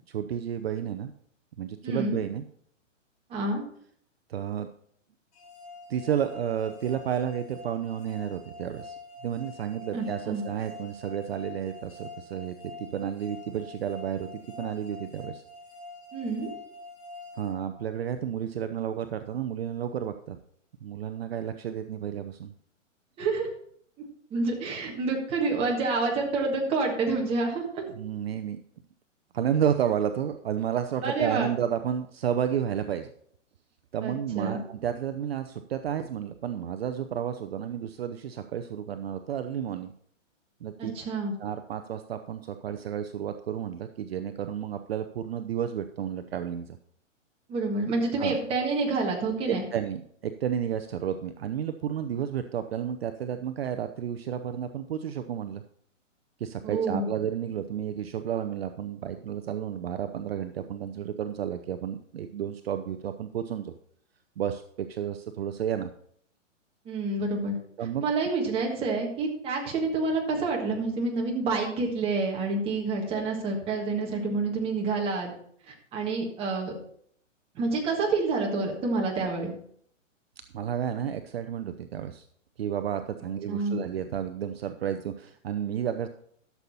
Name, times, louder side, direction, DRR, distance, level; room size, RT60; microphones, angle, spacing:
voice 1, 0.1-1.1 1.6-2.4 4.3-4.7 5.9-9.0 9.2-15.4 17.3-20.4 20.8-22.5 28.0-28.6 29.3-33.1 33.9-39.9 40.6-41.0 41.4-46.8 48.2-48.4 49.5-55.6 56.4-63.7 64.4-65.9 67.8-68.1 80.5-82.3 82.6-86.1, right 9 dB, 50° right, 9 dB, 0.7 m, -31 dB
voice 2, 1.8-2.2 3.3-3.6 9.9-10.4 16.1-16.5 23.2-23.5 24.3-27.8 31.0-31.5 34.0-34.6 40.8-41.3 47.5-49.6 56.6-57.1 66.8-67.6 68.0-75.3 75.7-76.7 77.5-79.5 83.5-83.8, right 3 dB, 15° right, -1 dB, 1.6 m, -28 dB
sound 1, 5.4-18.3, left 2 dB, 30° left, 4.9 m, -46 dB
12.5 x 6.9 x 4.2 m, 0.63 s
hypercardioid pair, 160°, 39 cm